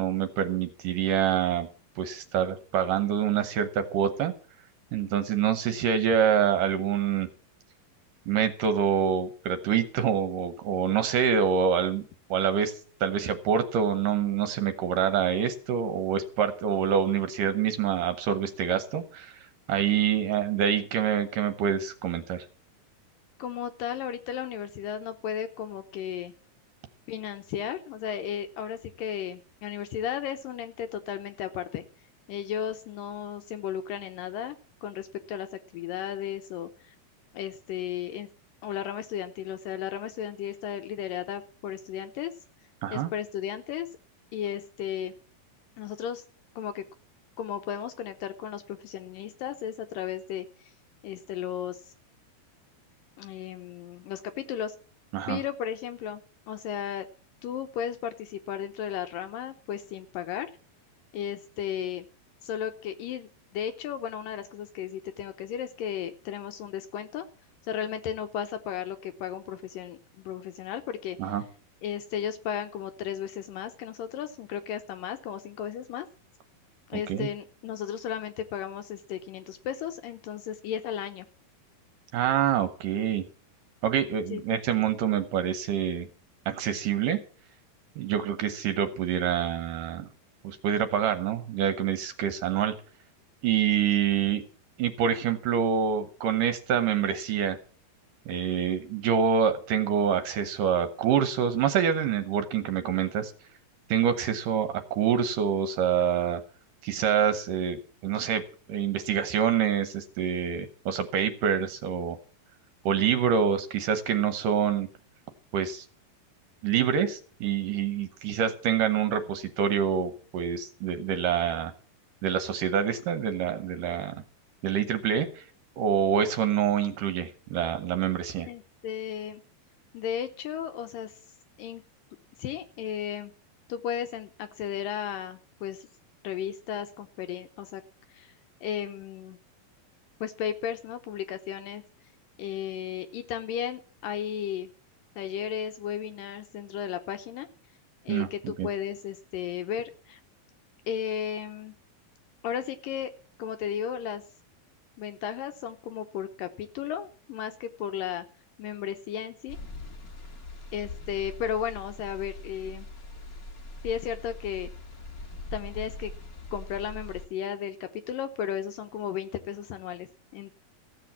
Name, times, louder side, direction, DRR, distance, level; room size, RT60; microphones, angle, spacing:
voice 1, 0.0-1.7 2.0-4.3 4.9-7.3 8.3-12.0 12.3-22.5 42.8-43.1 55.1-55.4 71.2-71.4 77.1-77.3 82.1-83.2 83.8-86.1 86.5-87.2 88.0-90.1 90.4-92.7 93.4-94.4 94.8-97.6 98.3-103.3 103.9-106.4 106.8-108.4 108.7-112.2 112.9-114.9 115.5-115.9 116.6-121.7 122.2-124.2 124.6-125.4 125.8-128.5 148.1-148.7, right 8 dB, 70° right, 10 dB, 2.2 m, -26 dB
voice 2, 23.4-26.3 27.1-31.8 32.3-34.6 34.8-37.0 37.3-38.3 38.6-42.3 42.9-43.9 44.3-45.1 45.8-46.2 46.6-46.8 47.4-50.7 51.0-51.9 53.2-54.8 55.3-56.2 56.5-57.1 57.4-60.5 61.1-62.1 62.4-67.3 67.7-71.4 71.8-76.1 76.9-81.3 84.3-84.6 128.5-129.4 129.9-131.1 131.6-131.8 132.4-133.3 133.7-135.9 136.2-137.8 138.1-138.3 138.6-139.4 140.2-141.8 142.4-144.7 145.2-147.5 148.0-150.2 150.9-151.7 152.4-153.1 153.4-154.2 155.0-158.3 158.6-159.6 160.7-162.9 163.8-164.7 165.5-166.1 166.5-170.5, left 9 dB, 75° left, 8 dB, 2.2 m, -34 dB
sound 1, 159.5-167.3, left 2 dB, 50° left, 1.0 m, -42 dB
15.0 x 7.7 x 7.3 m, 0.41 s
omnidirectional pair, 4.5 m